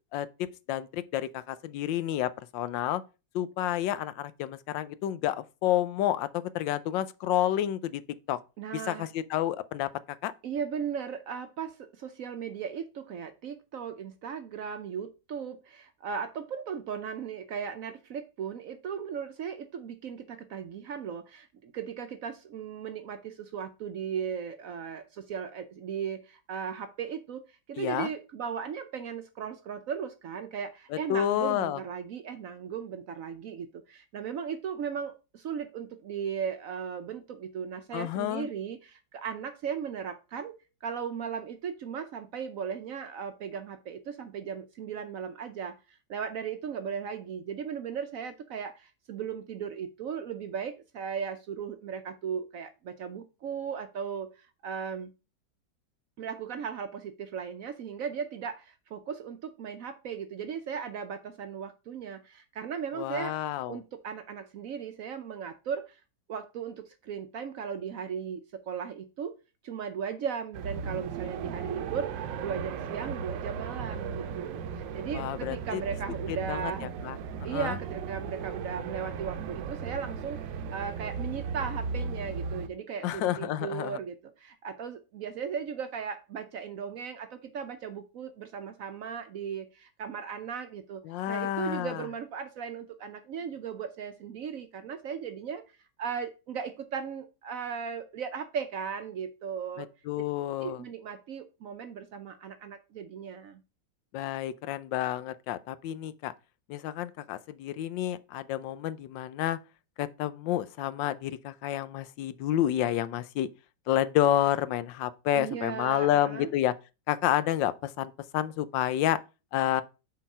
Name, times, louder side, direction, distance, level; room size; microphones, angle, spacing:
voice 1, 0.1-3.0 3.3-8.0 8.3-8.4 8.7-9.9 10.2-10.3 27.8-28.1 30.9-31.8 37.9-38.5 62.9-63.8 75.1-75.8 76.3-77.2 77.5-77.8 83.0-84.0 91.1-92.1 99.8-100.8 104.1-106.3 106.7-109.6 110.0-113.5 113.9-116.7 117.1-119.2 119.5-119.8, left 12 dB, 85° left, 1.3 m, -29 dB
voice 2, 8.6-9.1 10.4-40.5 40.8-55.1 56.2-63.4 63.7-66.0 66.3-69.4 69.6-76.9 77.4-95.6 96.0-99.9 100.6-103.6 115.3-116.5, right 7 dB, 65° right, 0.8 m, -37 dB
sound 1, 70.5-82.7, right 6 dB, 85° right, 1.4 m, -36 dB
6.4 x 4.0 x 5.4 m
omnidirectional pair, 1.9 m